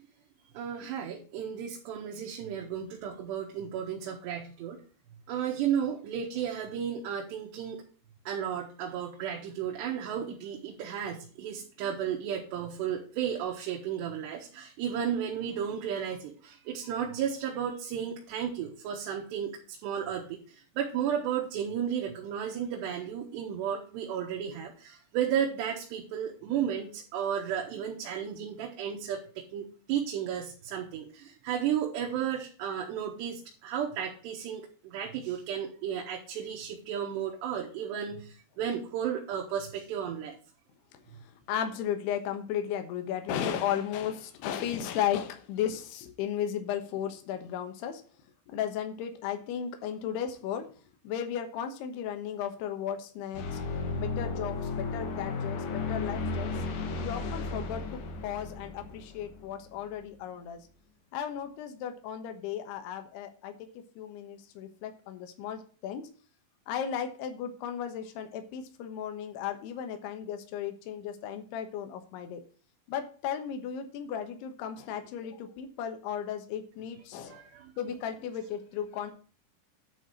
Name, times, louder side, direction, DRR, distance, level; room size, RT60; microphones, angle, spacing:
voice 1, 0.6-4.8 5.3-7.8 8.3-40.4 77.3-77.7, right 8 dB, 85° right, 0 dB, 3.6 m, -33 dB
voice 2, 41.2-48.0 48.5-50.7 51.0-53.6 53.9-56.6 57.0-60.6 61.1-63.5 64.0-66.1 66.7-72.4 72.9-77.4 77.8-79.1, left 9 dB, 75° left, 6 dB, 3.2 m, -35 dB
sound 1, 53.3-60.0, left 3 dB, 60° left, 2.3 m, -34 dB
11.0 x 4.4 x 7.9 m, 0.39 s
omnidirectional pair, 4.8 m